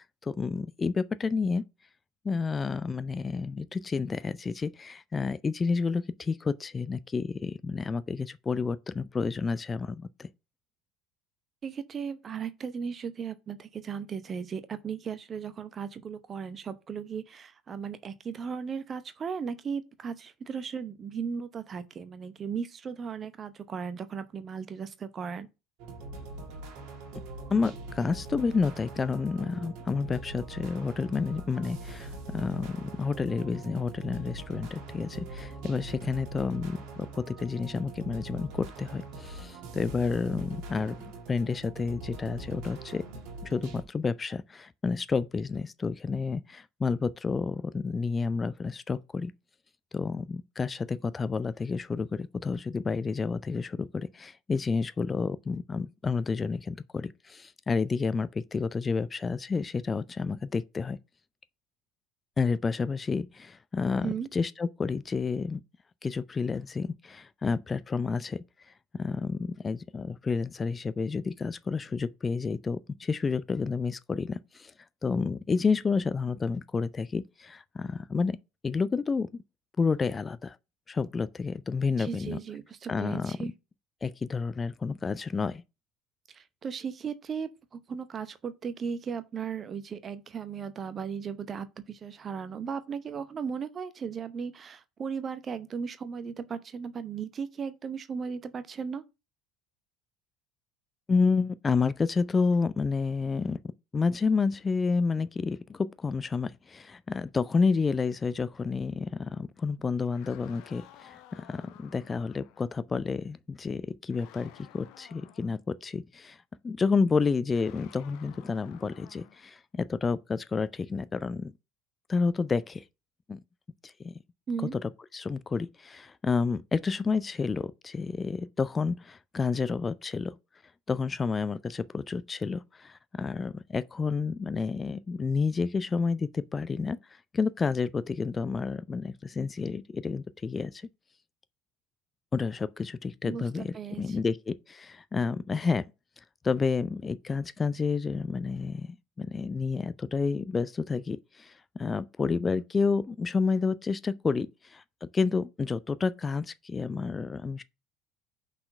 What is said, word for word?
তো উম এই ব্যাপারটা নিয়ে আ মানে একটু চিন্তায় আছি যে আ এই জিনিসগুলো কি ঠিক হচ্ছে নাকি মানে আমাকে কিছু পরিবর্তনের প্রয়োজন আছে আমার মধ্যে? সেক্ষেত্রে আরেকটা জিনিস যদি আপনার থেকে জানতে চাই যে আপনি কি আসলে যখন কাজগুলো করেন সবগুলো কি আ মানে একই ধরনের কাজ করেন? নাকি কাজের ভিতরে আসলে ভিন্নতা থাকে? মানে কি মিশ্র ধরনের কাজও করেন যখন আপনি মাল্টিটাস্কার করেন? আমার কাজ তো ভিন্নতাই। কারণ আ আমার ব্যবসা হচ্ছে হোটেল ম্যানেজ মানে আম হোটেলের বিজনে হোটেল অ্যান্ড রেস্টুরেন্টের, ঠিক আছে? এবার সেখানে তো উম প্রতিটা জিনিস আমাকে ম্যানেজমেন্ট করতে হয়। তো এবার উম আর ফ্রেন্ডের সাথে যেটা আছে ওটা হচ্ছে শুধুমাত্র ব্যবসা। মানে স্টক বিজনেস। তো ওইখানে মালপত্র নিয়ে আমরা ওখানে স্টক করি। তো কার সাথে কথা বলা থেকে শুরু করে, কোথাও যদি বাইরে যাওয়া থেকে শুরু করে, এই জিনিসগুলো উম আম আমরা দুজনেই কিন্তু করি। আর এদিকে আমার ব্যক্তিগত যে ব্যবসা আছে, সেটা হচ্ছে আমাকে দেখতে হয়। আর এর পাশাপাশি আ হুম। চেষ্টাও করি যে কিছু ফ্রিল্যান্সিং আ প্ল্যাটফর্ম আছে। আম এজ ফ্রিল্যান্সার হিসেবে যদি কাজ করার সুযোগ পেয়ে যাই, তো সেই সুযোগটা কিন্তু মিস করি না। তো উম, এই জিনিসগুলো সাধারণত আমি করে থাকি। আ মানে এগুলো কিন্তু পুরোটাই আলাদা। সবগুলোর থেকে একদম ভিন্ন, জি, জি, ভিন্ন। জি, বুঝতে আ পেরেছি। একই ধরনের কোনো কাজ নয়। তো সেক্ষেত্রে কখনো কাজ করতে গিয়ে কি আপনার ওই যে একঘেয়েমিয়তা বা নিজের প্রতি আত্মবিশ্বাস হারানো বা আপনাকে কখনো মনে হয়েছে যে আপনি পরিবারকে একদমই সময় দিতে পারছেন না বা নিজেকে একদমই সময় দিতে পারছেন না? উম আমার কাছে তো মানে মাঝে, মাঝে মানে কি খুব কম সময়। আ তখনই রিয়ালাইজ হয় যখনই আ কোনো বন্ধু-বান্ধব আমাকে আ দেখা হলে কথা বলে যে, "কি ব্যাপার? কি করছি? কি না করছি?" যখন বলি যে তখন কিন্তু তারা বলে যে, "এতটাও কাজ করা ঠিক না।" কারণ তারাও তো দেখে উম যে হুম। কতটা পরিশ্রম করি। আম একটা সময় ছিল যে তখন কাজের অভাব ছিল। তখন সময় আমার কাছে প্রচুর ছিল। আর এখন মানে নিজেকে সময় দিতে পারি না। কিন্তু কাজের প্রতি কিন্তু আমার মানে একটা সিনসিয়ারিটি এটা কিন্তু ঠিকই আছে। ওটা সবকিছু ঠিকঠাকভাবে বুঝতে আরকি আমি পেরেছি। দেখি। আম হ্যাঁ, তবে এই কাজ-কাজের মানে, মানে নিয়ে এতটাই ব্যস্ত থাকি, আ পরিবারকেও সময় দেওয়ার চেষ্টা করি। আ কিন্তু যতটা কাজকে আমার আমি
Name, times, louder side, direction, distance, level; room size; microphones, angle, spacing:
voice 1, 0.0-1.6 2.2-10.3 27.5-43.1 43.4-49.3 49.9-61.0 62.4-65.6 66.0-74.7 75.0-78.4 78.6-79.4 79.8-80.6 80.9-82.4 82.9-83.5 84.0-85.6 101.1-103.6 103.9-121.5 122.1-122.8 123.3-123.4 123.8-124.1 124.7-130.4 130.9-140.9 142.3-145.8 146.2-157.6, left 4 dB, 25° left, 0.4 m, -30 dB
voice 2, 11.6-25.5 64.0-64.3 82.0-83.5 86.3-99.0 124.5-124.7 143.2-144.2, right 6 dB, 30° right, 0.8 m, -36 dB
sound 1, 25.8-43.8, right 2 dB, 55° right, 1.6 m, -42 dB
sound 2, 109.9-112.7 114.1-115.6 117.5-119.5, left 12 dB, 55° left, 0.7 m, -54 dB
5.7 x 4.2 x 5.4 m
figure-of-eight pair, 65°, 0 cm